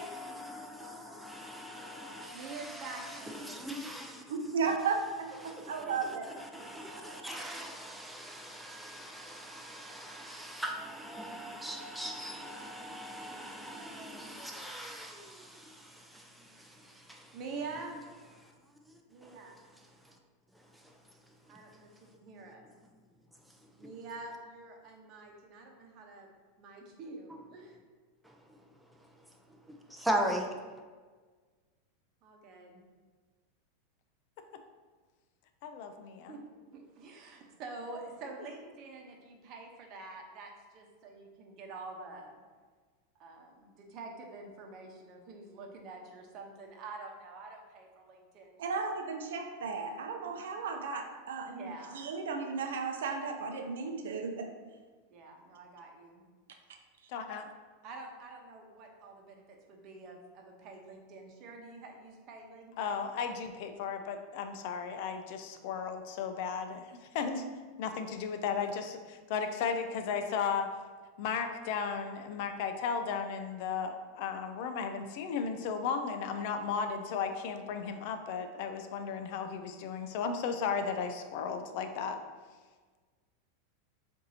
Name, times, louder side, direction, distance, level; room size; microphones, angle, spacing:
voice 1, 0.0-3.0 3.4-4.2 5.4-5.9 6.4-17.3 19.2-19.3 29.9-30.5, equal, ahead, 0.5 m, -40 dB
voice 2, 2.3-3.6 5.5-6.3 6.7-6.8 17.3-18.0 19.1-19.6 21.5-21.9 22.2-22.7 23.7-26.3 26.6-27.7 32.2-32.8 36.3-42.4 43.2-48.6 50.2-50.4 51.5-52.1 55.1-56.2 57.8-63.1, right 3 dB, 45° right, 0.9 m, -47 dB
voice 3, 4.3-6.3 48.6-54.5, right 5 dB, 85° right, 0.6 m, -35 dB
voice 4, 35.6-36.3 57.1-57.5 62.8-67.5 67.8-70.7 71.2-82.2, left 6 dB, 60° left, 0.5 m, -35 dB
7.1 x 2.7 x 2.7 m
supercardioid pair, 125°, 0 cm